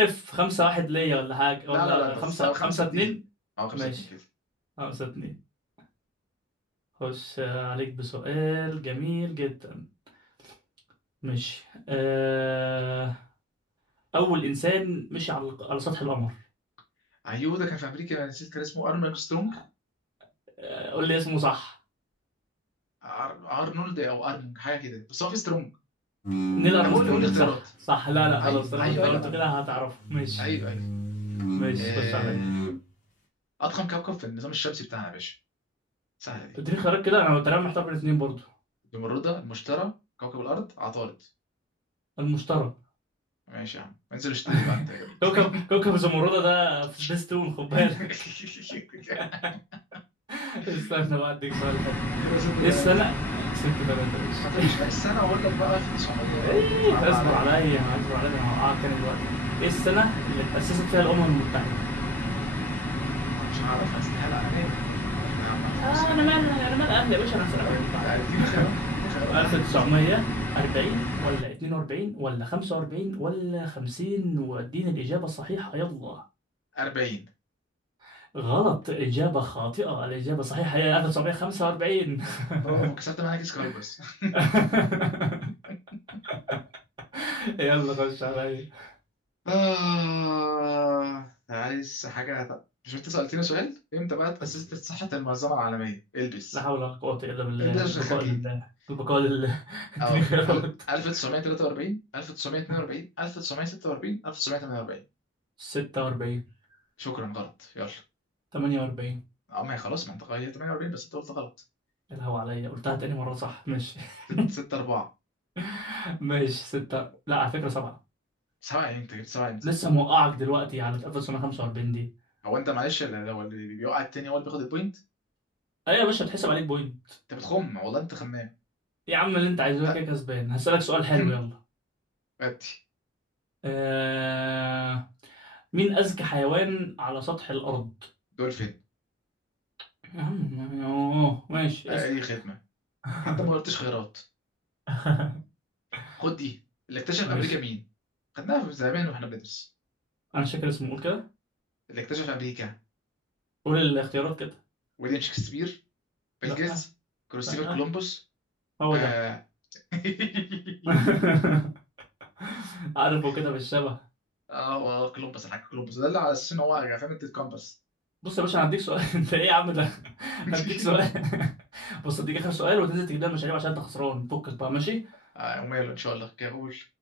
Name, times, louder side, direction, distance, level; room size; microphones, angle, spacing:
voice 1, 0.0-3.2 3.7-3.9 4.8-5.3 7.0-9.5 11.2-11.6 11.9-13.2 14.1-16.3 20.6-21.7 26.5-27.3 27.9-30.4 31.6-32.3 36.5-38.4 42.2-42.7 44.4-44.8 45.2-48.0 49.1-49.2 50.3-52.3 52.6-54.9 56.4-59.2 59.4-61.8 65.8-68.8 69.3-76.2 78.0-82.9 83.6-83.7 84.3-85.3 86.2-86.6 87.1-88.9 96.5-98.6 98.9-100.6 102.7-102.8 105.6-106.4 108.5-109.2 112.1-114.4 115.6-117.9 119.6-122.1 125.9-126.9 129.1-131.5 133.6-135.0 135.3-137.9 140.1-142.0 143.0-143.4 144.9-145.3 145.9-146.2 147.3-147.5 150.3-151.2 153.6-154.5 156.4-156.8 157.5-157.7 158.8-159.1 160.9-161.7 162.4-163.9 168.2-175.0, equal, 25° right, 1.7 m, -26 dB
voice 2, 1.7-3.1 3.6-4.0 17.2-19.6 23.0-25.7 26.8-27.6 28.4-29.3 30.4-30.9 31.8-32.5 33.6-35.3 36.2-36.6 38.9-39.9 40.2-41.1 43.5-45.4 47.0-47.1 47.7-49.2 50.6-50.9 52.2-52.9 54.4-56.6 56.9-57.4 63.3-66.4 67.6-69.6 76.7-77.2 82.6-84.3 88.5-88.6 89.4-92.6 92.8-96.6 97.6-98.4 100.0-100.6 100.9-105.0 107.0-108.0 109.5-111.5 114.7-115.1 118.6-119.6 122.4-124.9 127.3-128.5 129.8-130.0 131.1-131.3 132.4-132.8 138.4-138.7 141.9-142.6 143.2-144.2 146.2-146.5 146.9-147.8 148.3-149.7 151.9-152.7 155.0-155.8 156.4-156.8 157.3-158.2 158.9-159.4 160.0-160.7 164.5-167.7 170.5-170.9 175.4-176.8, left 2 dB, 85° left, 1.0 m, -30 dB
sound 1, 26.2-27.5 28.0-29.8 30.0-32.8, right 1 dB, 40° left, 1.1 m, -30 dB
sound 2, 51.5-71.4, equal, 10° left, 0.6 m, -29 dB
3.4 x 3.0 x 3.1 m
head